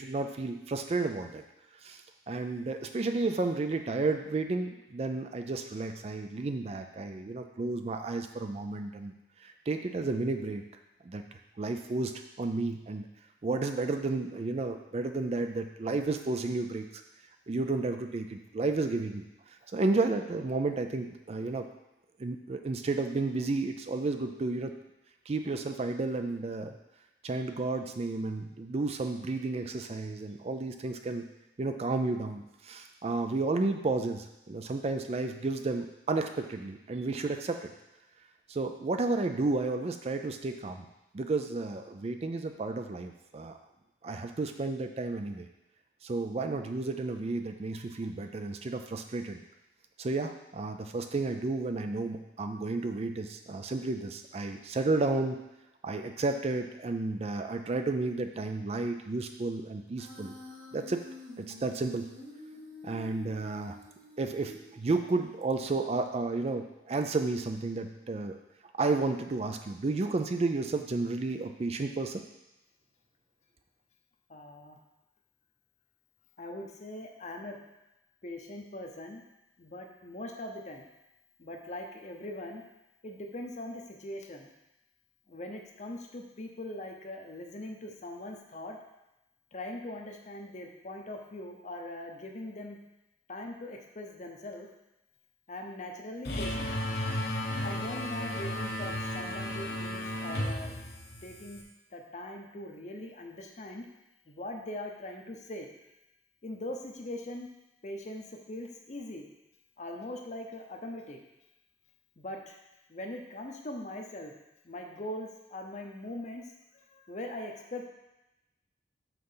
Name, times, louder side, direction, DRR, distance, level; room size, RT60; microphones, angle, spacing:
voice 1, 0.0-1.4 1.8-2.0 2.3-9.1 9.4-10.6 11.1-11.2 11.6-12.1 12.4-13.1 13.4-17.0 17.5-19.3 19.7-21.7 22.2-24.7 25.3-26.8 27.2-31.2 31.6-37.7 38.5-40.9 41.1-43.5 44.0-45.5 46.0-49.4 50.0-55.4 55.8-60.3 60.7-61.0 61.4-62.1 62.8-63.8 64.2-68.4 68.8-72.2, right 3 dB, 35° right, 6 dB, 0.4 m, -32 dB
Human voice, 60.0-64.9, left 1 dB, 85° right, 2.0 m, -48 dB
voice 2, 74.3-74.8 76.4-77.6 78.2-79.2 79.6-80.9 81.4-82.6 83.0-84.5 85.3-88.8 89.5-92.8 93.3-94.7 95.5-96.7 97.6-100.7 101.2-101.6 101.9-103.9 104.3-105.7 106.4-107.5 107.8-109.3 109.8-111.2 112.2-112.6 112.9-114.3 114.6-116.5 116.9-117.9, left 1 dB, 40° left, 3 dB, 0.7 m, -41 dB
sound 1, 96.2-101.6, left 1 dB, 65° left, 1.0 m, -34 dB
5.8 x 3.8 x 5.5 m, 0.95 s
head